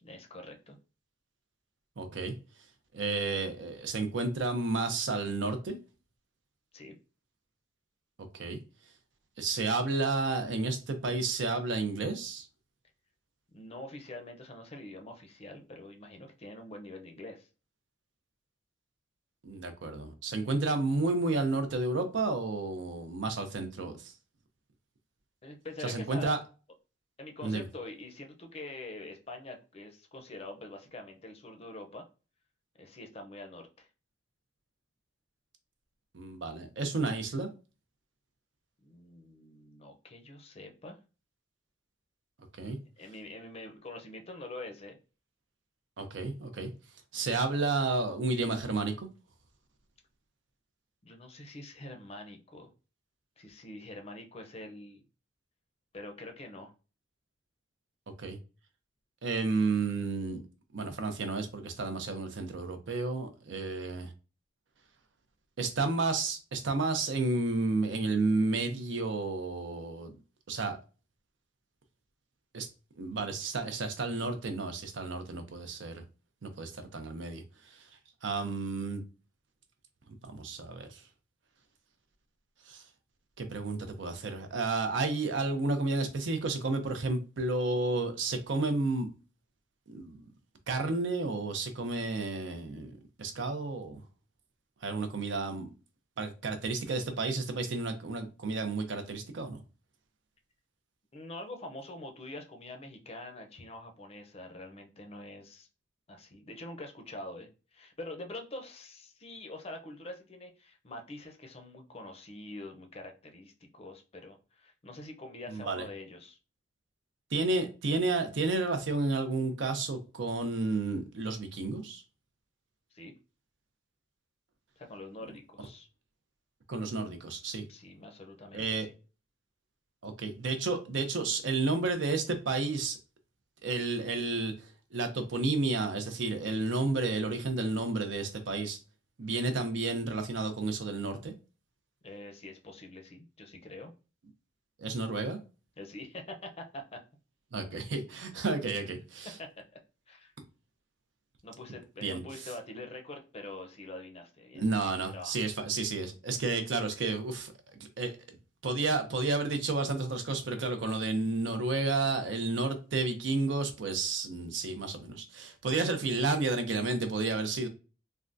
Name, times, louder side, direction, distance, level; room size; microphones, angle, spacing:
voice 1, 0.0-0.8 6.7-6.9 13.5-17.5 25.4-26.4 27.2-32.0 32.8-33.9 38.8-41.0 42.6-45.0 51.0-52.7 53.4-55.0 55.9-56.7 101.1-105.7 106.1-116.4 122.9-123.1 124.8-125.9 127.7-128.9 142.0-143.9 145.8-147.0 149.4-149.5 150.1-150.3 151.4-154.6 155.1-155.4, left 2 dB, 30° left, 0.5 m, -45 dB
voice 2, 2.0-2.3 2.9-5.8 8.4-8.6 9.4-12.5 19.4-24.1 25.8-26.4 27.4-27.6 36.1-37.5 42.6-42.8 46.0-46.7 47.1-49.1 58.2-58.4 59.2-60.4 60.7-64.1 65.6-70.1 70.5-70.8 72.5-72.7 73.0-76.0 76.4-77.4 78.2-79.0 80.2-81.0 82.7-82.8 83.4-89.1 89.9-90.3 90.7-94.0 94.8-95.7 96.2-99.6 115.5-115.9 117.3-122.0 126.7-127.7 128.5-128.9 130.0-133.0 133.6-138.8 139.2-141.3 144.8-145.4 147.5-149.3 152.0-152.2 154.5-157.5 158.0-158.1 158.6-167.7, right 3 dB, 70° right, 0.6 m, -31 dB
3.5 x 2.2 x 2.5 m
head